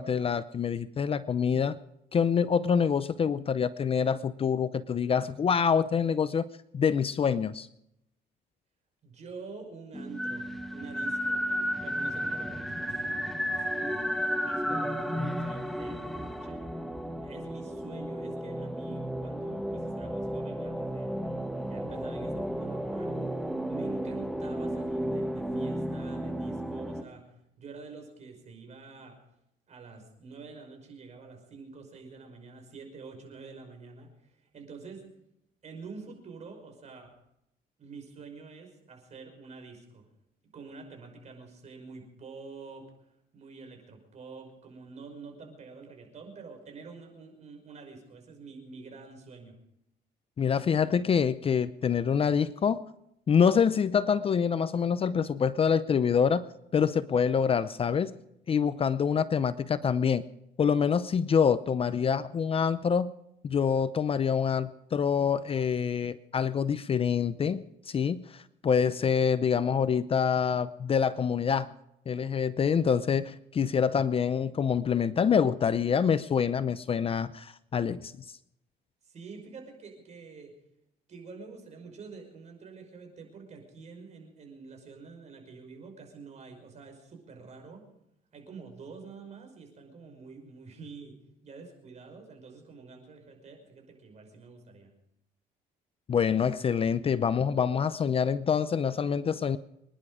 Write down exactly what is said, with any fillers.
de la que me dijiste de la comida, ¿qué ne- otro negocio te gustaría tener a futuro que tú digas, wow, este es el negocio de mis sueños? Yo un antro, una disco, pero no sé cómo lo conozcas. Disco, es algo que, pucha, es mi sueño. Es que a mí, cuando pues estaba más joven, antes de empezar en este mundo laboral, me encantaba salir de, de fiesta, de disco. O sea, yo era de los que se iba a las nueve de la noche y llegaba a las cinco seis de la mañana, siete ocho nueve de la mañana. Entonces, en un futuro, o sea, mi sueño es hacer una disco con una temática, no sé, muy pop, muy electropop, como no, no tan pegado al reggaetón, pero tener un- un- un- una disco. Ese es mi, mi gran sueño. Mira, fíjate que, que tener una disco no se necesita tanto dinero, más o menos el presupuesto de la distribuidora, pero se puede lograr, ¿sabes? Y buscando una temática también. Por lo menos si yo tomaría un antro, yo tomaría un antro eh, algo diferente, ¿sí? Puede ser, digamos, ahorita de la comunidad L G B T, entonces quisiera también como implementar, me gustaría, me suena, me suena, Alexis. Sí, fíjate que, que, que igual me gustaría mucho de un antro L G B T porque aquí en, en, en la ciudad en en la que yo vivo casi no hay, o sea, es súper raro. Hay como dos nada más y están como muy, muy ya descuidados. Entonces, como un antro L G B T, fíjate que igual sí me gustaría. Bueno, excelente. Vamos, vamos a soñar entonces, no solamente soñar.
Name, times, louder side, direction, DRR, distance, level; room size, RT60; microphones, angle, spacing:
voice 1, 0.0-1.8 2.1-6.4 6.7-7.7 50.4-52.8 53.3-56.4 56.7-58.1 58.5-60.2 60.6-63.1 63.4-71.7 72.1-78.1 96.1-99.6, left 7 dB, 35° left, 14 dB, 0.6 m, -26 dB
voice 2, 9.0-11.4 11.8-13.0 13.4-16.6 17.2-23.2 23.7-27.3 27.6-29.2 29.7-35.0 35.6-37.1 37.8-40.1 40.5-42.9 43.3-49.6 79.0-80.5 81.1-87.8 88.3-91.1 91.4-94.9, right 4 dB, 40° right, 3 dB, 5.7 m, -47 dB
sound 1, 9.9-27.0, equal, ahead, 1.2 m, -33 dB
26.0 x 11.0 x 4.9 m, 0.79 s
cardioid pair, 110°, 17 cm